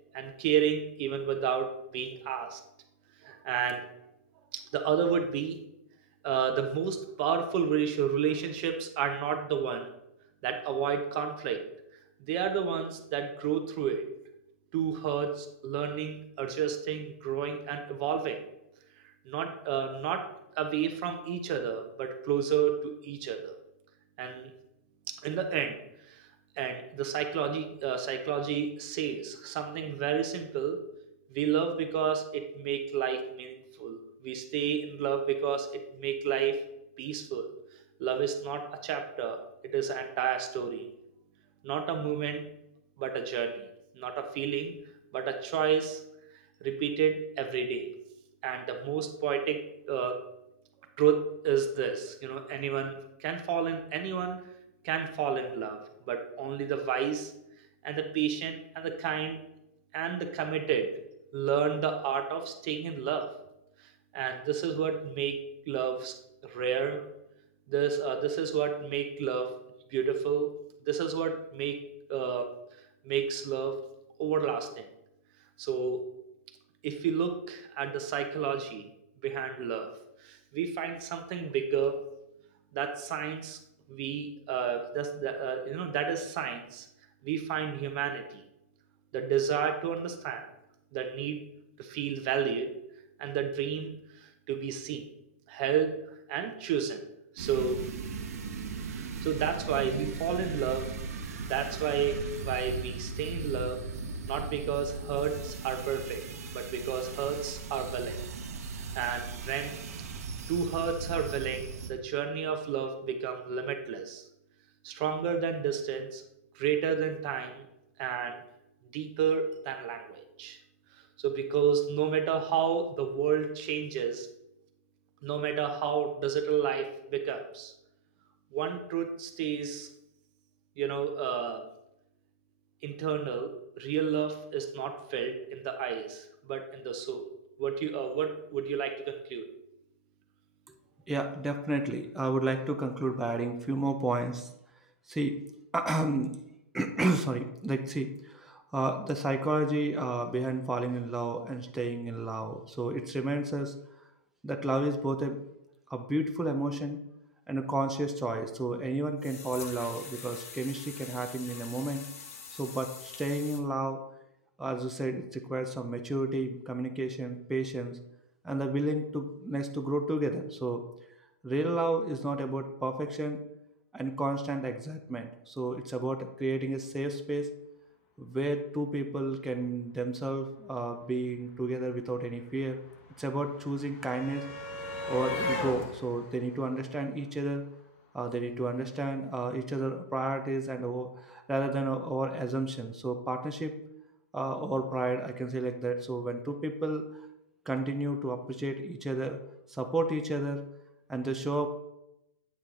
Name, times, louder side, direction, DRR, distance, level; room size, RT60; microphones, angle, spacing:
voice 1, 0.1-2.6 3.2-3.9 4.5-5.6 6.2-9.9 10.4-11.6 12.2-14.0 14.7-18.4 19.3-20.3 20.5-23.5 24.2-24.5 25.1-25.8 26.1-26.3 26.6-30.8 31.3-36.6 37.0-37.5 38.0-39.4 39.7-40.8 41.6-42.4 43.0-43.7 43.9-44.7 45.1-46.0 46.6-47.9 48.4-50.2 51.0-54.4 54.8-55.8 56.1-57.3 57.8-59.4 59.9-61.0 61.3-63.3 64.1-65.4 65.7-66.1 66.4-67.0 67.7-69.5 69.9-70.5 70.8-71.8 72.1-72.5 73.0-73.8 74.2-74.9 75.6-76.0 76.8-78.9 79.2-79.9 80.2-82.0 82.7-83.6 83.9-86.9 87.2-88.4 89.1-90.4 90.9-91.4 91.8-92.7 93.2-95.1 95.5-96.0 96.3-97.0 97.3-97.8 98.9-100.9 101.5-103.8 104.3-106.2 106.5-108.2 108.9-109.8 110.5-114.2 114.8-116.2 116.6-117.7 118.0-118.4 118.9-120.6 121.2-124.3 125.2-127.7 128.5-129.9 130.8-131.6 132.8-137.3 137.6-139.5, right 8 dB, 40° right, 6 dB, 0.8 m, -31 dB
sound 1, 97.4-111.9, right 4 dB, 85° right, 1.0 m, -38 dB
voice 2, 141.1-144.5 145.1-145.4 145.7-146.4 146.7-153.7 154.4-155.4 155.9-157.0 157.5-162.1 162.5-164.0 164.6-168.0 168.4-170.8 171.4-173.4 173.9-177.5 178.2-182.8 183.2-184.4 185.1-187.6 188.1-193.8 194.3-197.3 197.7-199.4 199.7-200.6 201.1-201.7, right 2 dB, 5° right, 4 dB, 0.5 m, -32 dB
sound 2, 158.4-158.5 159.2-163.6, left 6 dB, 70° left, 1.1 m, -45 dB
sound 3, 181.3-181.4 181.5-187.7 188.9-189.0 189.3-189.5, left 2 dB, 35° left, 1.1 m, -38 dB
8.4 x 4.5 x 3.8 m, 0.83 s
hypercardioid pair, 150°, 8 cm